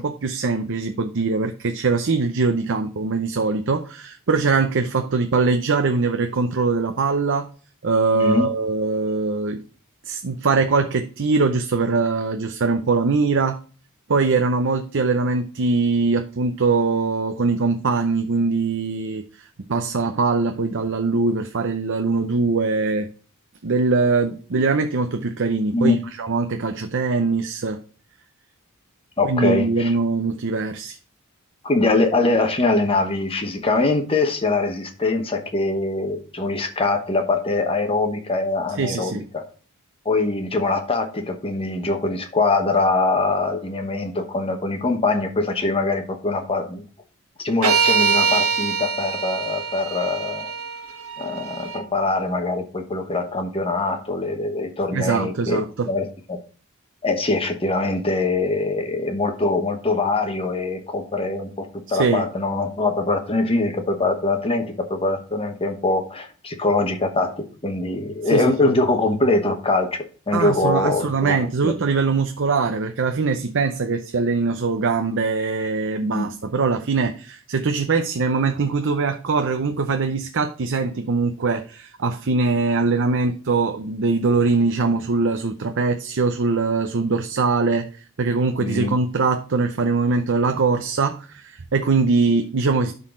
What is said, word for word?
po' più semplice, si può dire, perché c'era sì il giro di campo come di solito, però c'era anche il fatto di palleggiare, quindi avere il controllo della palla, Mm. eh, s- fare qualche tiro giusto per eh, aggiustare un po' la mira. Poi erano molti allenamenti appunto con i compagni, quindi passa la palla, poi dalla a lui per fare il- l'uno due, del- degli allenamenti molto più carini. Poi Mm. facevamo anche calcio tennis, Ok, quindi erano molto diversi. quindi alle- alle- alla fine allenavi fisicamente sia la resistenza che diciamo, gli scatti, la parte aerobica e Sì, sì, sì. anaerobica. Poi diciamo la tattica, quindi gioco di squadra, allineamento con, con i compagni e poi facevi magari proprio una pa- simulazione di una partita per, per, eh, preparare magari poi quello che era il campionato, le- le- i tornei Esatto, che che esatto. avresti fatto. Eh sì, effettivamente è molto, molto vario e copre un po' tutta la Sì, parte, no? Non solo la preparazione fisica, preparazione atletica, preparazione anche un po' psicologica, tattica, quindi sì, è, sì, un è un sì. gioco completo il calcio, è un Ah, assolut- gioco gioco assolutamente, soprattutto a completo. livello muscolare, perché alla fine si pensa che si allenino solo gambe e Mm. basta, però alla fine se tu ci pensi nel momento in cui tu vai a correre, comunque fai degli scatti, senti comunque a fine allenamento dei dolorini, diciamo, sul, sul trapezio, sul, sul dorsale, perché comunque ti sei Mm. contratto nel fare il movimento della corsa e quindi, diciamo,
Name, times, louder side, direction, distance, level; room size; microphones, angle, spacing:
voice 1, 0.0-7.5 7.8-9.6 10.0-13.6 14.1-23.1 23.6-27.8 29.2-31.0 38.8-39.2 54.9-55.9 61.9-62.2 68.2-68.5 70.3-87.9 88.2-92.9, right 4 dB, 60° right, 0.6 m, -22 dB
voice 2, 8.1-8.5 25.7-26.0 29.2-29.9 31.6-39.4 40.0-46.8 47.4-50.5 51.2-56.4 57.0-70.0 70.3-71.4 71.6-71.7 76.0-76.3 88.6-88.9, left 2 dB, 25° left, 1.1 m, -23 dB
sound 1, 47.6-51.8, right 6 dB, 75° right, 1.6 m, -23 dB
11.5 x 4.0 x 3.7 m
head